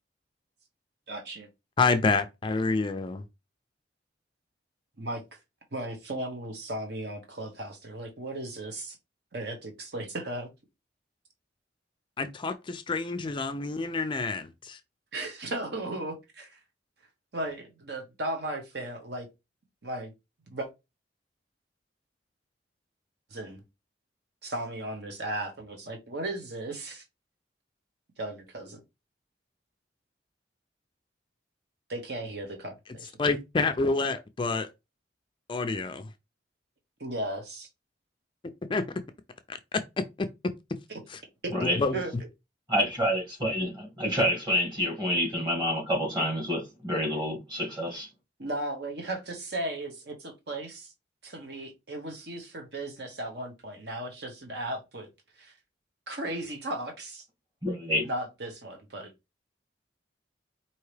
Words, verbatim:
Got you. Hi, Beck. How are you? My my family saw me on Clubhouse. They're like, "What is this?" I had to explain to them. I talk to strangers on the internet. No, like the not my fam, like my cousin saw me on this app and was like, "What is this?" Younger cousin. They can't hear the conversation. It's like chat roulette, but audio. Yes. Right. I've tried to explain it. I've tried to explain it to your point, Ethan, my mom a couple times with very little success. Nah, what you have to say is it's a place to meet. It was used for business at one point. Now it's just an app with crazy talks. Right. Not this one, but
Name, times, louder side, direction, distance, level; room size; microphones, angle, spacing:
voice 1, 1.1-1.5 5.0-5.2 5.7-9.0 9.3-10.5 15.1-16.6 17.3-19.3 19.8-20.1 20.5-20.7 23.3-23.6 24.4-27.0 28.2-28.8 31.9-32.8 33.0-33.1 37.0-37.7 40.9-41.0 41.4-41.6 41.9-42.1 48.4-50.9 51.2-55.1 55.4-55.5 56.1-57.2 58.0-59.1, right 1 dB, 65° right, 1.1 m, -36 dB
voice 2, 1.8-3.2 12.2-14.8 33.2-34.7 35.5-36.1 38.7-38.8 39.5-39.8 40.2-40.3 41.1-41.2 41.8-42.0, left 4 dB, 25° left, 0.4 m, -28 dB
voice 3, 42.7-48.1 57.6-58.0, equal, 25° right, 2.0 m, -28 dB
4.6 x 2.8 x 3.2 m
head